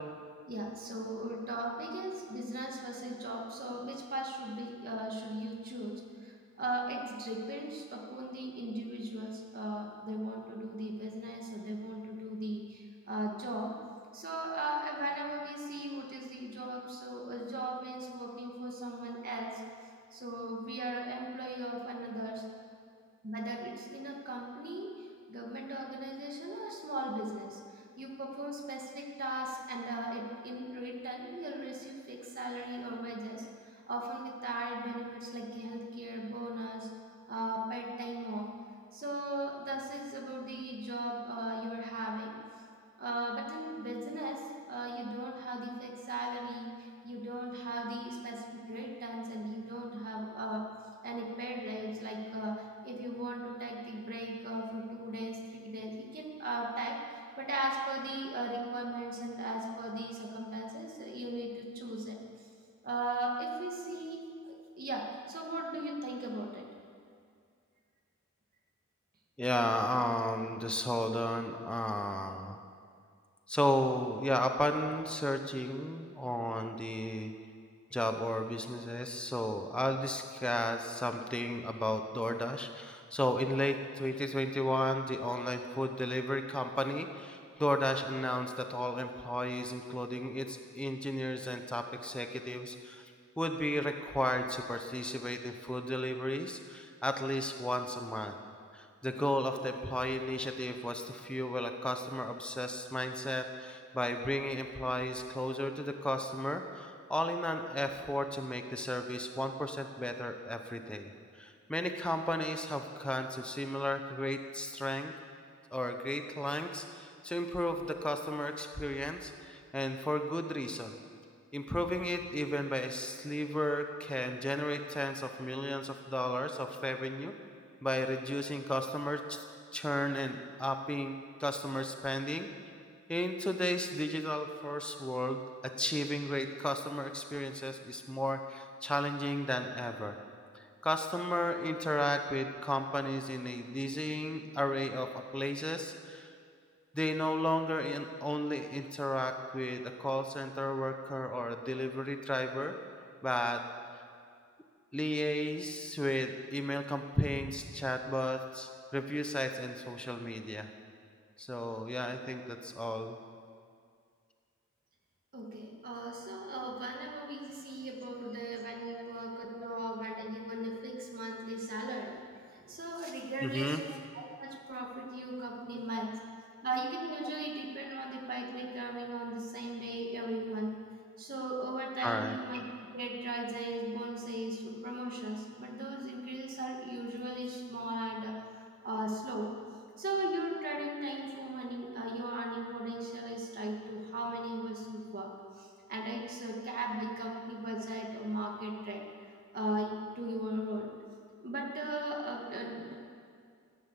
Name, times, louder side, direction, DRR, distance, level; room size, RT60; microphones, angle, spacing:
voice 1, 0.5-13.7 14.1-19.6 20.1-22.4 23.2-24.9 25.3-36.9 37.3-38.5 38.9-42.3 43.0-50.7 51.0-62.2 62.8-66.6 165.3-172.2 172.5-176.1 176.6-180.7 181.2-182.7 182.9-189.5 190.0-195.3 195.6-199.0 199.5-200.9 201.4-202.9, right 1 dB, 45° right, 1 dB, 1.9 m, -38 dB
voice 2, 69.4-72.6 73.5-77.3 77.9-93.0 93.4-98.4 98.7-111.1 111.4-115.1 115.7-121.0 121.5-127.3 127.8-129.4 129.7-132.5 133.1-135.4 135.8-140.1 140.5-146.3 146.9-152.7 153.2-153.6 154.9-160.7 161.4-163.2 168.9-169.0 173.4-174.0 175.7-175.8 182.0-182.4, left 1 dB, 5° left, 5 dB, 0.8 m, -34 dB
14.5 x 10.0 x 7.4 m, 2.2 s
head